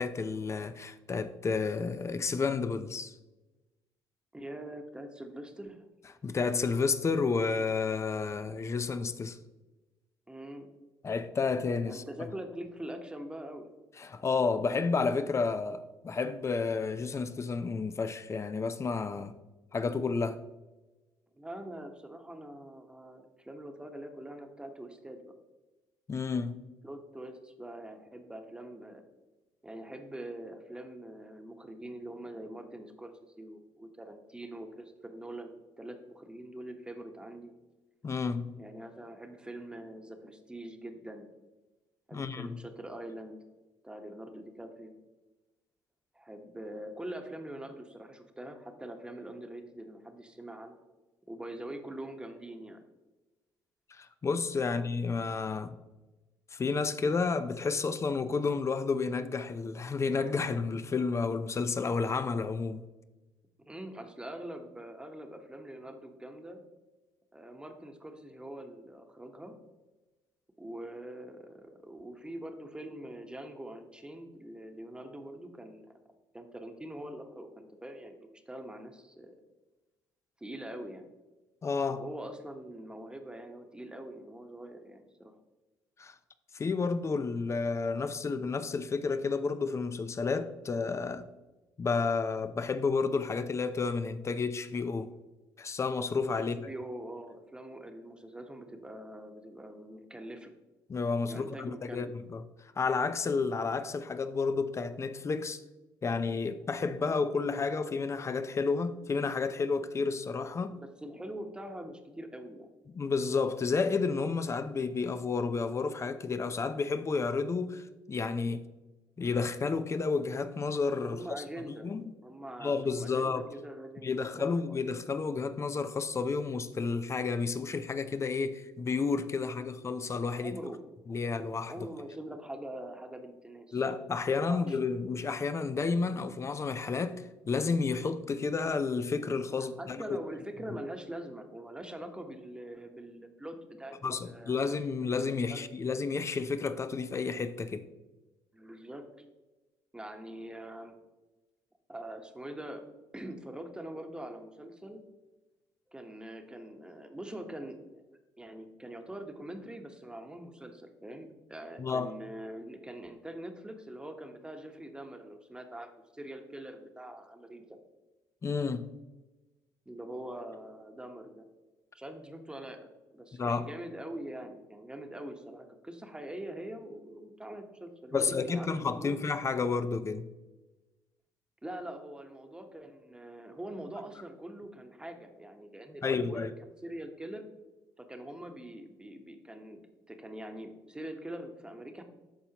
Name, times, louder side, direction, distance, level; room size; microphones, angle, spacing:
voice 1, 0.0-3.1 6.2-9.4 11.0-12.0 14.0-19.3 19.7-20.4 26.1-26.6 38.0-38.5 42.1-42.6 53.9-55.8 56.5-62.8 81.6-82.0 86.0-86.2 86.5-91.3 91.8-95.1 95.6-96.7 100.9-105.6 106.0-110.8 112.9-118.7 119.2-122.1 122.6-123.5 124.0-130.6 131.1-131.7 133.7-140.2 144.0-147.9 161.8-162.1 168.4-168.9 173.3-173.7 178.1-180.3 186.0-186.5, left 4 dB, 35° left, 0.6 m, -31 dB
voice 2, 4.3-5.8 10.3-10.7 11.9-13.7 21.4-25.3 26.8-29.0 29.6-37.5 38.6-41.3 42.1-43.4 43.8-44.9 46.1-50.8 51.3-52.8 63.7-66.6 67.3-69.5 70.6-76.0 76.3-79.4 80.4-81.1 81.9-85.4 96.6-100.5 101.3-102.1 109.5-109.6 110.7-112.7 121.0-121.9 122.2-124.8 130.4-130.8 131.7-133.8 134.2-134.8 139.6-145.2 145.5-145.6 148.5-149.1 149.9-150.9 151.9-152.8 153.1-155.0 155.9-167.8 169.9-171.4 171.9-172.8 173.1-179.3 181.6-186.5 186.8-187.5 188.0-189.8 190.1-192.0, right 1 dB, 10° right, 1.2 m, -44 dB
12.5 x 4.3 x 2.9 m
supercardioid pair, 70°, 8 cm